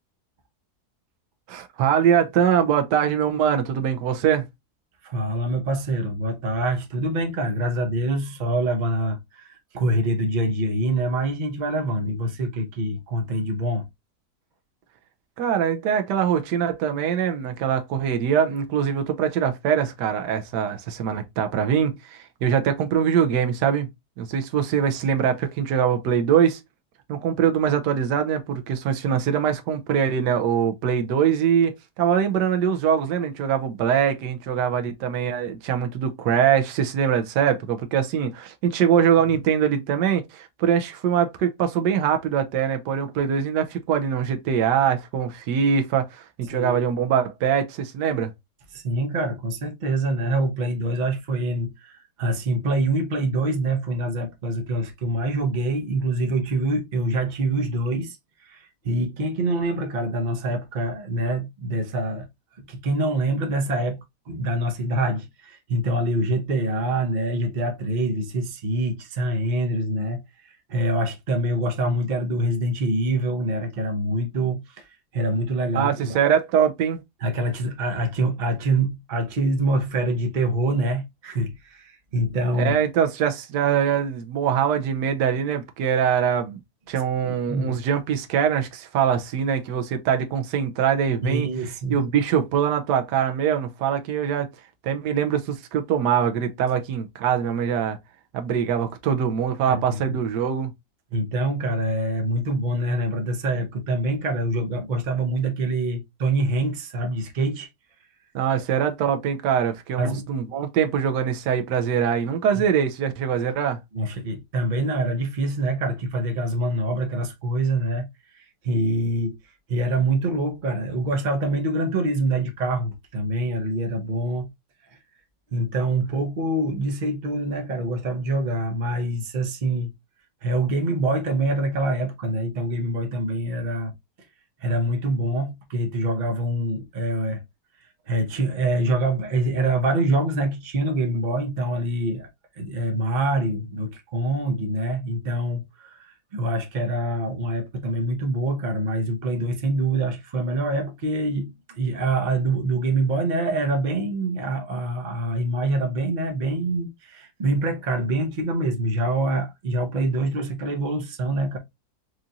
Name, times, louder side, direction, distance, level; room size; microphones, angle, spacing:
voice 1, 1.5-4.4 15.4-23.9 24.2-26.6 27.1-48.3 75.7-77.0 82.6-86.6 86.9-91.5 91.9-94.5 94.8-98.0 98.3-100.7 108.3-113.8, right 8 dB, 80° right, 1.3 m, -23 dB
voice 2, 5.0-13.8 46.5-46.8 48.7-58.2 58.4-62.3 62.7-70.2 70.7-74.8 75.1-76.2 77.2-82.7 87.2-87.8 91.2-92.0 99.7-100.2 101.1-107.7 110.0-110.3 112.5-112.6 113.9-118.1 118.3-119.4 119.7-124.5 125.5-129.9 130.4-133.9 134.6-137.4 138.1-142.3 142.6-161.6, right 1 dB, 40° right, 0.7 m, -25 dB
4.9 x 2.5 x 2.7 m
omnidirectional pair, 1.8 m